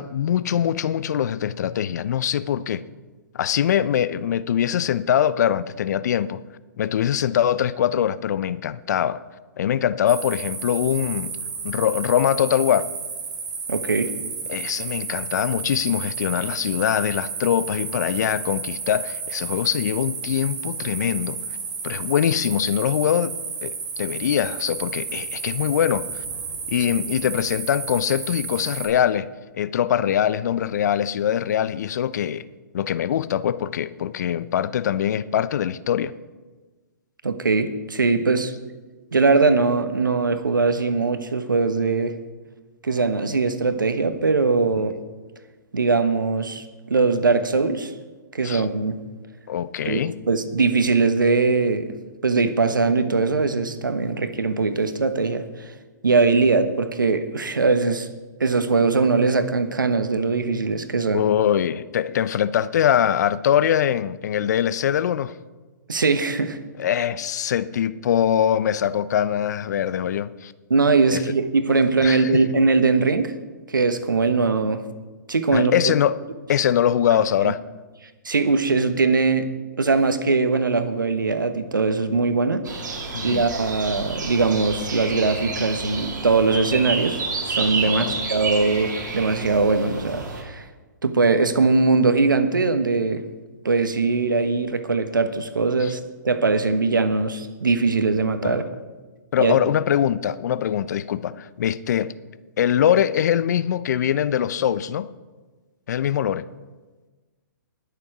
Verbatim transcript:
mucho, mucho, mucho los de estrategia. No sé por qué. Así me, me, me tuviese sentado, claro, antes tenía tiempo, me tuviese sentado tres, cuatro horas, pero me encantaba. A mí me encantaba, por ejemplo, un Ro- Roma Total War. Ok. Ese me encantaba muchísimo, gestionar las ciudades, las tropas, ir para allá, conquistar. Ese juego se lleva un tiempo tremendo, pero es buenísimo. Si no lo has jugado, eh, deberías, o sea, porque es, es que es muy bueno. Y, y te presentan conceptos y cosas reales, eh, tropas reales, nombres reales, ciudades reales, y eso es lo que, lo que me gusta, pues, porque, porque en parte también es parte de la historia. Ok, sí, pues yo la verdad no, no he jugado así muchos juegos de que sean así de estrategia, pero digamos los Dark Souls, que son Ok. pues difíciles de, pues, de ir pasando y todo eso, a veces también requiere un poquito de estrategia y habilidad, porque uf, a veces esos juegos a uno le sacan canas de lo difíciles que son. Uy, ¿te, te enfrentaste a Artorias en, en el D L C del uno? Sí, Ese tipo me sacó canas verdes, o yo. no, y es que, y por ejemplo en el, del- en el Den Ring, que es como el nuevo, sí, como el nuevo. Ese no, ese no lo he jugado, sabrá. Sí, ush, eso tiene, o sea, más que, bueno, la jugabilidad y todo eso es muy buena. La, digamos, las gráficas y todos los escenarios son demasiado, demasiado buenos. O sea, tú puedes, es como un mundo gigante donde puedes ir ahí, recolectar tus cosas, te aparecen villanos difíciles de matar. Pero Y ahora, una pregunta, una pregunta, disculpa. Viste, el lore es el mismo que vienen de los Souls, ¿no? Es el mismo lore.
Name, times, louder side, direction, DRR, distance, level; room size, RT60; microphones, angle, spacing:
voice 1, 0.0-2.8 3.3-6.4 6.8-9.2 9.6-11.3 11.6-12.9 14.5-21.4 21.8-23.3 23.6-26.2 26.7-29.3 29.5-32.4 32.7-36.1 48.4-48.6 49.5-50.1 61.1-65.3 66.8-70.5 71.1-71.2 72.0-72.3 75.5-76.2 76.5-77.6 83.1-83.4 87.8-88.1 95.8-95.9 98.4-98.6 99.3-102.1 102.6-105.1 105.9-106.5, left 9 dB, 60° left, 15 dB, 0.6 m, -22 dB
sound 1, 10.1-28.9, right 5 dB, 35° right, 3.7 m, -32 dB
voice 2, 13.7-14.1 37.2-38.5 39.1-42.2 42.8-44.9 45.7-47.9 48.3-49.0 49.8-50.0 50.3-51.9 52.2-55.7 56.0-58.1 58.4-61.2 65.9-66.6 70.7-73.3 73.7-74.8 75.3-75.9 77.4-77.5 78.2-79.5 79.8-82.6 83.2-90.6 91.0-93.2 93.6-96.0 96.2-98.6 99.4-99.5, right 4 dB, 90° right, 10 dB, 1.2 m, -21 dB
sound 2, 82.6-90.4, right 3 dB, 70° right, 3.1 m, -30 dB
20.0 x 6.9 x 4.9 m, 1.3 s
hypercardioid pair, 130°, 10 cm